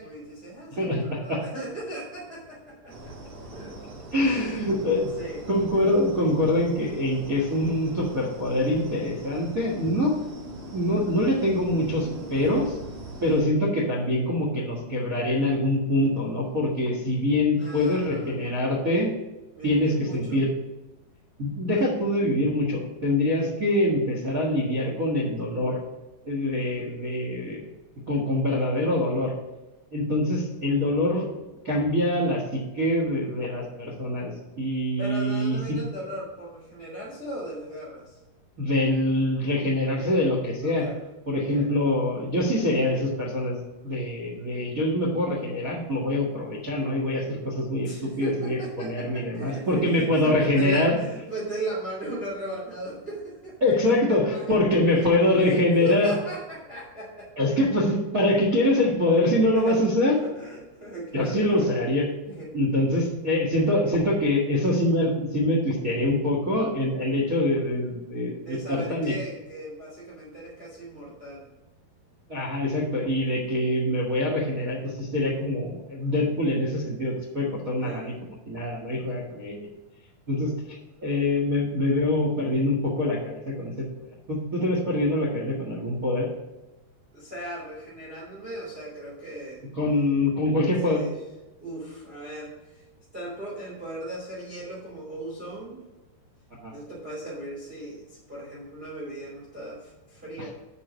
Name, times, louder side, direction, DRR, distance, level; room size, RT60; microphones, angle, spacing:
voice 1, 0.0-3.1 3.5-3.9 4.2-4.4 5.2-5.4 17.6-18.3 19.5-20.4 21.7-21.8 35.0-38.1 40.6-41.0 41.3-41.7 47.8-53.7 54.1-57.4 59.5-59.8 60.2-61.7 62.3-62.5 68.4-71.5 77.8-78.1 87.1-89.6 90.8-91.1 91.6-92.8 93.1-95.8 96.7-100.5, right 1 dB, 15° right, -6 dB, 2.3 m, -38 dB
voice 2, 0.7-1.4 4.1-5.1 5.5-10.1 10.7-12.7 13.2-19.1 19.6-20.5 21.4-25.8 26.2-27.6 28.1-29.3 29.9-31.3 31.6-34.3 34.6-35.8 38.6-40.8 41.3-51.0 53.6-56.1 57.4-60.2 61.1-62.1 62.5-69.1 72.3-78.1 78.4-79.7 80.3-83.8 84.3-86.3 89.8-91.0 96.6-96.7 100.4-100.5, left 1 dB, 80° right, -1 dB, 0.7 m, -24 dB
sound 1, 2.9-13.4, right 1 dB, 50° right, 2.9 m, -41 dB
8.4 x 5.6 x 6.3 m, 1.0 s
omnidirectional pair, 4.7 m